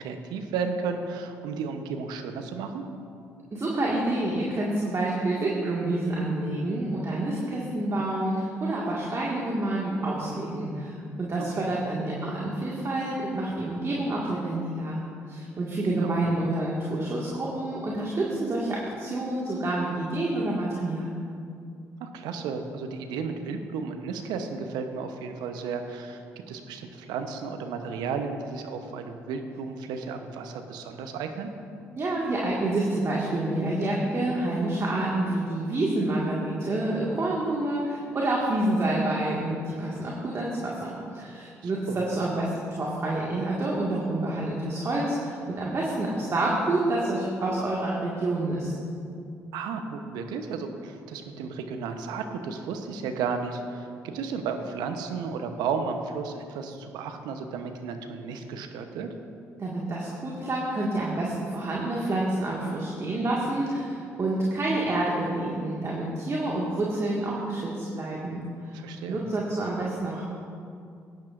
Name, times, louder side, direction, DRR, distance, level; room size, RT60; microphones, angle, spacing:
voice 1, 0.0-2.8 11.4-11.7 15.9-16.2 22.0-31.5 41.6-42.0 49.5-59.1 68.7-69.2, right 5 dB, 75° right, 6 dB, 0.9 m, -33 dB
voice 2, 3.5-15.0 15.3-21.1 31.9-48.7 59.6-68.8 69.1-70.2, right 2 dB, 40° right, -4 dB, 1.8 m, -28 dB
15.0 x 10.5 x 2.6 m, 2.4 s
hypercardioid pair, 50°, 7 cm